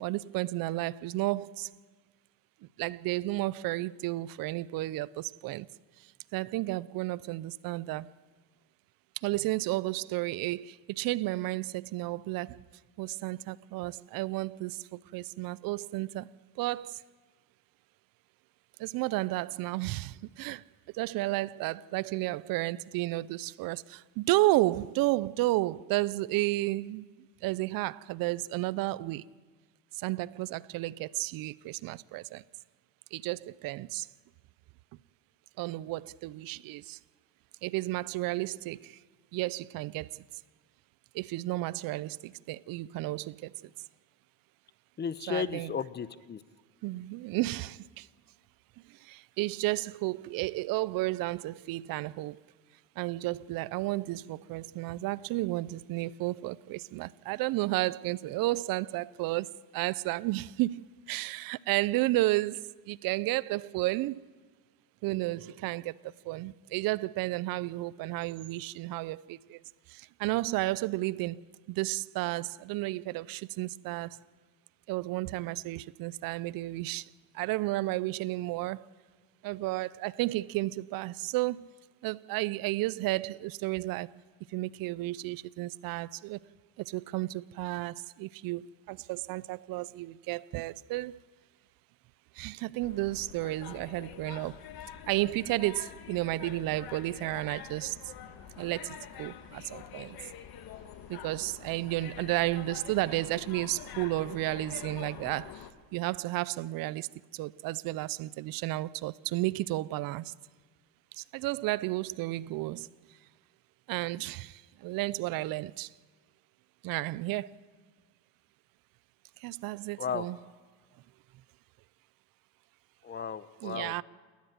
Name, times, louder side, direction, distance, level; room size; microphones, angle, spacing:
voice 1, 0.0-1.7 2.8-5.7 6.3-8.1 9.2-12.6 13.0-16.3 16.6-17.0 18.8-20.6 20.9-27.0 27.4-29.2 29.9-32.4 33.1-34.1 35.6-37.0 37.6-39.0 39.3-40.1 41.1-43.5 45.3-45.7 46.8-48.1 49.1-52.4 53.0-60.8 61.1-64.2 65.0-65.9 66.3-69.6 69.9-71.4 71.7-74.2 74.9-77.1 77.3-78.9 79.4-81.6 82.0-84.1 84.5-86.4 86.8-91.2 92.4-94.6 95.1-98.0 98.6-100.2 101.1-105.5 105.9-107.1 107.3-110.3 111.2-112.9 113.9-115.9 116.8-117.5 119.4-120.4 123.6-124.0, right 18 dB, 55° right, 0.6 m, -32 dB
voice 2, 45.0-46.4 120.0-120.3 123.0-123.9, left 7 dB, 25° left, 0.8 m, -34 dB
sound 1, 92.8-105.7, left 9 dB, 60° left, 1.5 m, -46 dB
28.0 x 10.5 x 9.3 m
cardioid pair, 110°, 41 cm